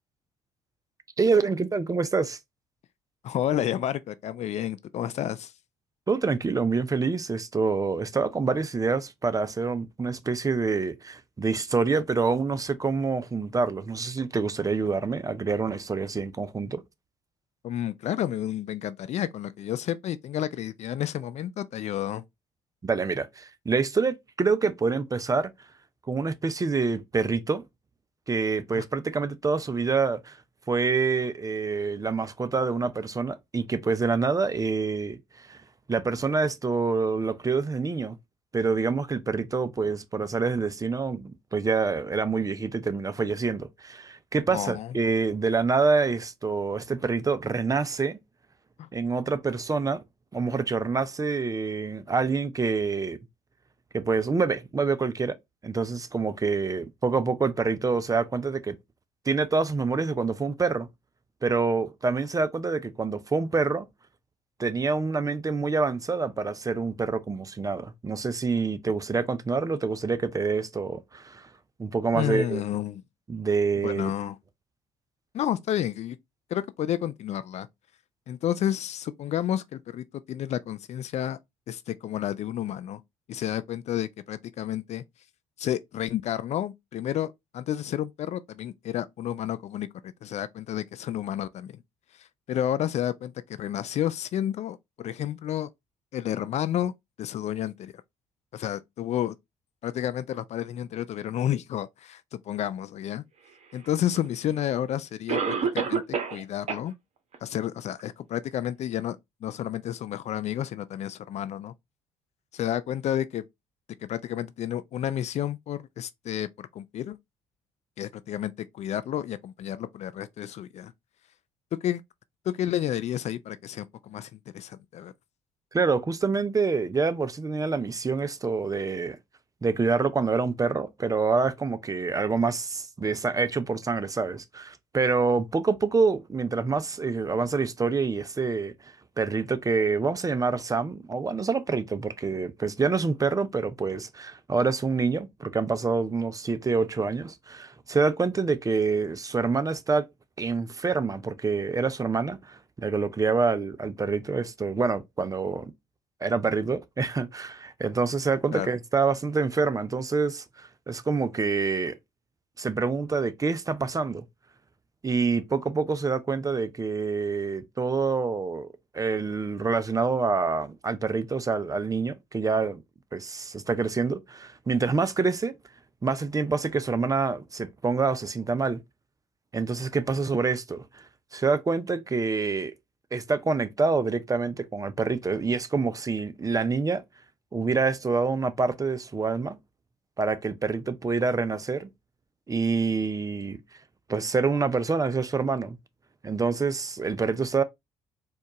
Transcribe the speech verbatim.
Hey Adrián, ¿qué tal? ¿Cómo estás? Hola, ya Marco, acá muy bien. ¿Tú cómo estás? Todo tranquilo, bien feliz. Esto, estaba con varias ideas para hacer un- una especie de, de historia, pero aún no sé cómo juntarlos. No sé si te gustaría ayudarme a crear una historia así en conjunto. Mm, claro, me, me encantaría. Con lo que yo sepa y tenga la credibilidad en ese momento, te ayudo. Dale, mira. La historia creo que puede empezar con una especie de perrito que pues prácticamente toda su vida fue eh, la mascota de una persona y que pues de la nada eh, la persona esto lo crió desde niño, pero digamos que el perrito, pues por azares del destino, pues ya era muy viejito y terminó falleciendo. ¿Qué pasa? Oh, Que de la nada esto, este perrito renace en otra persona, o mejor dicho, renace en alguien que, que pues un bebé, un bebé cualquiera. Entonces como que poco a poco el perrito se da cuenta de que tiene todas sus memorias de cuando fue un perro, pero también se da cuenta de que cuando fue un perro, tenía una mente muy avanzada para ser un perro como si nada. No sé si te gustaría continuarlo o te gustaría que te dé esto un poco más de, mm, de... bueno, no, está bien. Yo creo que podría continuarla. Entonces, supongamos que el perrito tiene la conciencia, este, como la de un humano y se da cuenta de que prácticamente se reencarnó. Primero, antes de ser un perro, también era un humano común y corriente. Se da cuenta de que es un humano también. Pero ahora se da cuenta que renació siendo, por ejemplo, el hermano de su dueño anterior. O sea, tuvo, prácticamente los padres del niño anterior tuvieron un hijo, supongamos, ¿ya? Entonces su misión ahora sería prácticamente cuidarlo, hacer, o sea, es co- prácticamente ya no, no solamente su mejor amigo, sino también su hermano, ¿no? Se da cuenta de que, de que prácticamente tiene una misión por, este, por cumplir, que es prácticamente cuidarlo y acompañarlo por el resto de su vida. ¿Tú qué, tú qué le añadirías ahí para que sea un poco más interesante? A ver. Claro, justamente ya de por sí tenía la misión esto de, de cuidarlo cuando era un perro, pero ahora es como que algo más de sa- hecho por sangre, ¿sabes? Pero poco a poco, mientras más eh, avanza la historia y ese perrito que vamos a llamar Sam, o bueno, solo perrito, porque pues ya no es un perro, pero pues ahora es un niño, porque han pasado unos siete ocho años, se da cuenta de que su hermana está enferma, porque era su hermana la que lo criaba al, al perrito, esto, bueno, cuando era perrito, entonces se da cuenta que Claro. está bastante enferma, entonces es como que se pregunta de qué está pasando y poco a poco se da cuenta de que todo el relacionado a- al perrito, o sea, al, al niño, que ya pues está creciendo, mientras más crece, más el tiempo hace que su hermana se ponga o se sienta mal. Entonces, ¿qué pasa sobre esto? Se da cuenta que está conectado directamente con el perrito y es como si la niña hubiera esto dado una parte de su alma para que el perrito pudiera renacer y pues ser una persona, ser su hermano. Entonces, el perrito está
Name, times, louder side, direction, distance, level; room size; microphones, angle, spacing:
voice 1, 1.2-2.4 6.1-16.8 22.8-25.5 26.1-27.6 28.3-30.4 30.7-35.6 35.9-38.2 38.5-48.2 48.9-50.0 50.3-53.2 53.9-55.3 55.6-58.8 59.3-60.9 61.4-63.9 64.6-71.5 71.8-72.6 73.3-74.1 125.7-129.2 129.6-138.7 139.2-150.1 150.4-155.7 156.2-162.0 162.6-164.2 165.0-168.7 168.9-172.8 173.1-175.5 176.0-178.8 179.5-181.0 181.3-182.7 183.1-187.0 187.5-189.6 190.2-191.9 192.5-193.6 194.1-195.8 196.2-197.6, right 4 dB, 20° right, 0.5 m, -26 dB
voice 2, 3.2-5.5 17.6-22.2 28.7-28.8 44.5-44.9 48.8-48.9 72.1-73.0 73.8-74.4 75.3-76.2 76.5-77.7 78.3-81.4 81.7-83.0 83.3-85.0 85.6-91.8 92.1-95.7 96.1-96.9 97.2-97.9 98.5-99.4 99.8-103.2 103.7-106.0 106.3-106.9 107.4-111.7 112.5-113.4 114.0-117.2 118.0-120.9 121.7-122.0 122.4-125.1 158.5-158.7, left 11 dB, 45° left, 0.4 m, -31 dB
Cough, 104.2-104.3 105.3-106.4 106.7-106.8 107.3-107.4 108.0-108.1, right 6 dB, 45° right, 0.9 m, -27 dB
4.3 x 2.3 x 2.9 m
hypercardioid pair, 50°, 16 cm